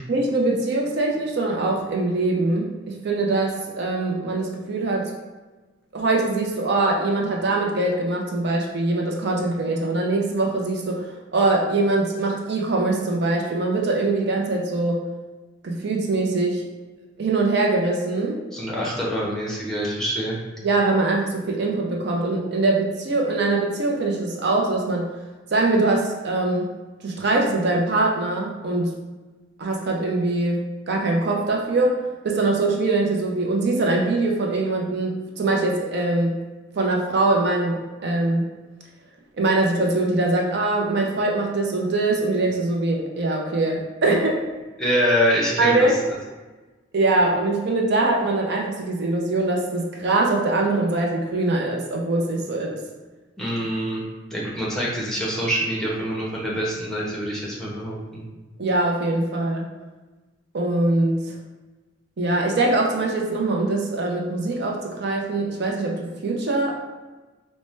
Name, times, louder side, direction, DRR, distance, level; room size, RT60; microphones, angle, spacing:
voice 1, 0.1-5.1 5.9-11.0 11.3-15.0 15.6-16.6 17.2-18.4 20.6-25.1 25.5-26.7 27.0-28.9 29.6-31.9 32.2-36.4 36.7-38.5 39.4-44.4 45.6-45.9 46.9-52.8 58.6-59.7 60.5-61.3 62.2-66.9, right 2 dB, 60° right, 0 dB, 0.5 m, -22 dB
voice 2, 18.5-20.4 44.8-45.9 53.4-54.0 54.3-58.3, equal, 5° left, -5 dB, 0.8 m, -25 dB
4.4 x 2.1 x 3.1 m, 1.2 s
head